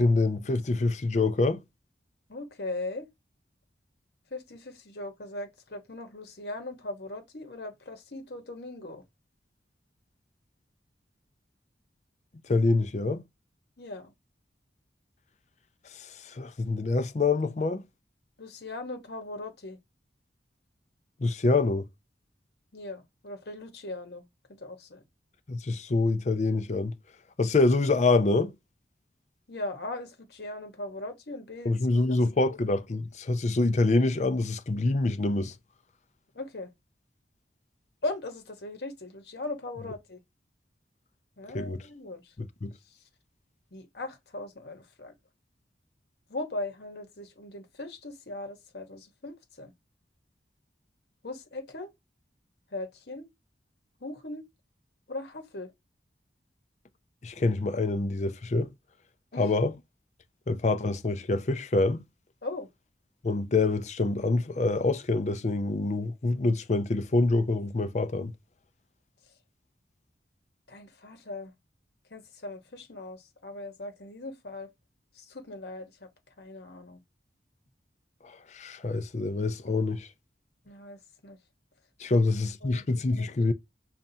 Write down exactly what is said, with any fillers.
in den fünfzig fünfzig Joker. Okay. fünfzig fünfzig Joker sagt, es bleibt nur noch Luciano Pavarotti oder Placido Domingo. Italienisch, ja. Ja. Was sind den ersten Namen nochmal? Luciano Pavarotti. Luciano. Ja, oder vielleicht Luciano. Könnte auch sein. Hört sich so italienisch an. Das ist ja sowieso A, ne? Ja, A ist Luciano Pavarotti und B Habe ich ist mir sowieso Plas- sofort gedacht. Das hört sich so italienisch an, das ist geblieben, ich nehme es. Okay. Und das ist tatsächlich richtig. Luciano Pavarotti. Ja, Okay, gut. gut. Gut, gut. Die achttausend Euro Frage. Wobei handelt es sich um den Fisch des Jahres zweitausendfünfzehn? Busecke, Hörtchen, Huchen oder Haffel? Ich kenne nicht mal einen dieser Fische, aber mein Vater ist ein richtiger Fischfan Oh, und der wird sich damit anf äh, auskennen und deswegen nu nutze ich meinen Telefonjoker und rufe meinen Vater an. dein Vater kennt sich zwar mit Fischen aus, aber er sagt in diesem Fall, es tut mir leid, ich habe keine Ahnung. Scheiße, der weiß es auch nicht. Er weiß es nicht. Ich glaube, das ist zu spezifisch gewesen.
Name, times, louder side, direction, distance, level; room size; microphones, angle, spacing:
voice 1, 0.0-1.6 12.5-13.2 15.9-17.8 21.2-21.9 25.5-26.9 27.4-28.5 31.6-35.5 41.5-41.8 42.4-42.7 57.2-58.7 59.3-59.8 60.5-62.0 63.2-68.3 78.2-80.1 82.0-83.5, left 3 dB, 40° left, 0.5 m, -26 dB
voice 2, 2.3-3.1 4.3-9.0 13.8-14.1 18.4-19.8 22.7-24.2 24.6-25.0 29.5-31.8 32.0-32.2 36.3-36.7 38.0-40.2 41.4-42.2 43.7-45.1 46.3-49.7 51.2-51.9 52.7-53.3 54.0-54.4 55.1-55.7 59.3-59.5 62.4-62.7 70.7-71.5 72.1-74.7 75.2-76.1 76.4-77.0 80.6-81.4 82.1-82.2 82.6-83.3, left 2 dB, 65° left, 1.0 m, -39 dB
5.4 x 2.4 x 2.7 m
head